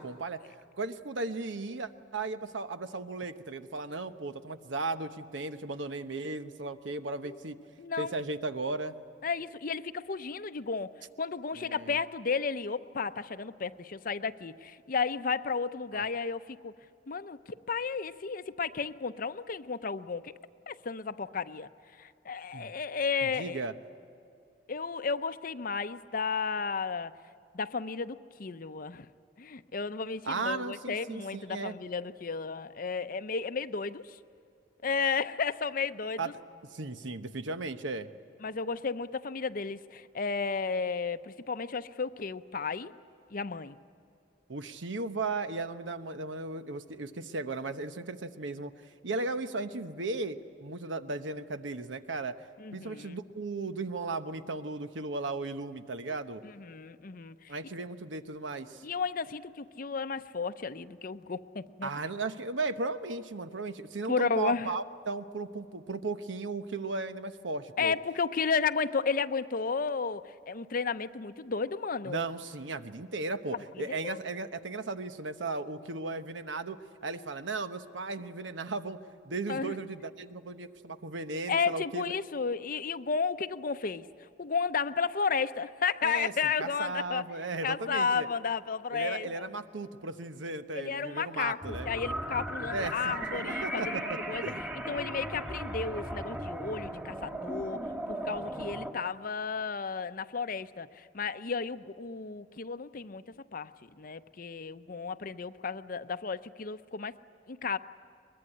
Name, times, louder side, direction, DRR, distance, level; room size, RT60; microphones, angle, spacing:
voice 1, 0.0-7.6 8.0-8.9 11.6-12.0 15.9-16.1 22.5-22.7 23.2-23.7 30.2-31.7 36.2-36.3 36.7-38.1 44.5-48.7 49.0-52.4 52.7-56.4 57.5-58.8 61.8-67.9 72.0-76.8 77.0-79.0 79.2-82.2 86.0-88.3 88.9-91.9 92.7-94.6, right 3 dB, 85° right, 10 dB, 1.0 m, -36 dB
voice 2, 7.8-8.1 9.2-10.9 11.2-16.7 17.1-17.4 17.7-20.3 20.7-21.7 22.0-23.6 24.7-27.1 27.5-29.1 29.4-34.2 34.8-36.2 38.4-42.9 43.3-43.7 52.6-53.2 56.4-57.5 58.8-61.9 64.1-64.7 67.8-72.3 73.9-74.2 79.5-79.7 81.5-84.1 84.4-87.2 87.6-89.4 90.7-94.4 94.9-97.8 98.1-103.2 103.5-103.7 104.0-107.1 107.5-107.8, left 5 dB, 50° left, 13 dB, 0.6 m, -33 dB
sound 1, 91.6-98.9, right 1 dB, 10° right, 1.7 m, -37 dB
22.5 x 21.5 x 10.0 m, 2.6 s
head